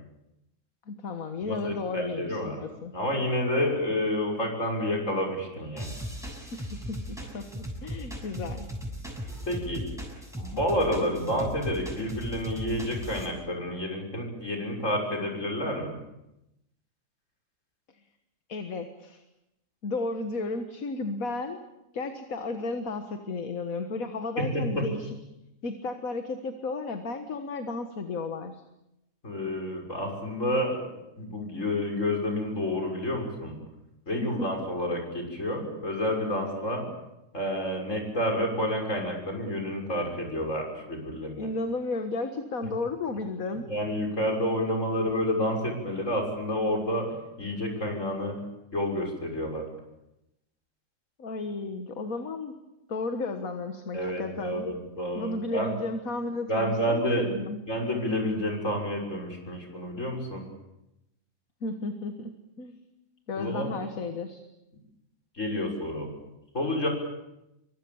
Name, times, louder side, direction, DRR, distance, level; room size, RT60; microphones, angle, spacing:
voice 1, 0.9-2.9 6.5-8.7 18.5-19.2 19.8-21.6 21.9-25.2 25.6-28.6 34.2-34.5 41.4-43.7 51.2-52.5 52.9-54.7 55.1-57.6 61.6-62.8 63.3-64.4, left 3 dB, 80° left, 7 dB, 2.0 m, -33 dB
voice 2, 1.4-2.6 2.9-5.9 9.5-9.9 10.4-15.9 24.4-24.9 29.2-30.8 31.2-33.6 34.1-36.9 37.3-41.5 43.7-47.1 47.4-48.4 48.7-49.6 53.9-55.7 56.5-57.3 57.7-60.4 63.4-63.7 65.4-66.1 66.5-66.9, left 1 dB, 60° left, 1 dB, 6.7 m, -29 dB
sound 1, 5.8-13.3, equal, ahead, 6.8 m, -37 dB
27.5 x 24.0 x 7.2 m, 0.89 s
omnidirectional pair, 1.4 m